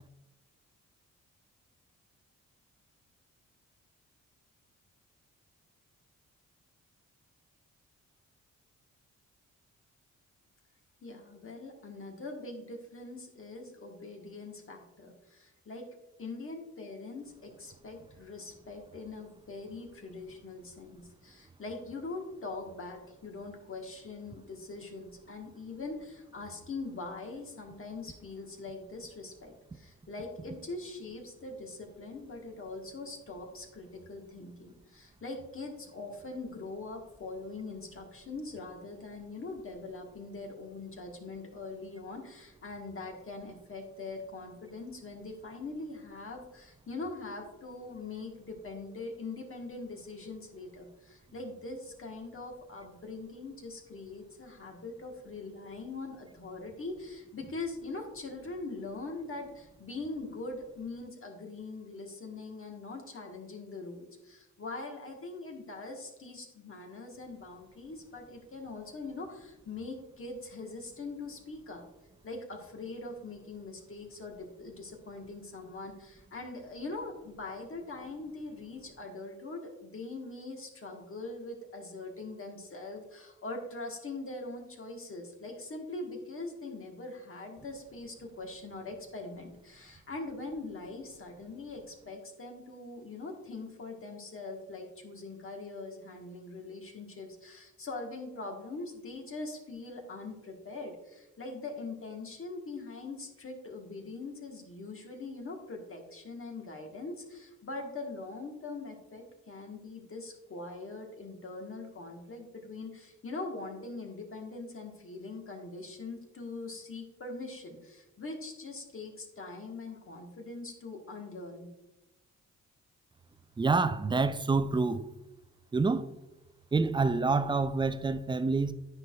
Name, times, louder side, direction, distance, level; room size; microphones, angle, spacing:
voice 1, 11.0-15.8 16.2-71.8 72.2-121.7, left 3 dB, 45° left, 1.3 m, -42 dB
voice 2, 123.6-125.1 125.7-126.1 126.7-128.7, right 4 dB, 15° right, 0.3 m, -27 dB
9.6 x 4.5 x 2.3 m
cardioid pair, 65°, 31 cm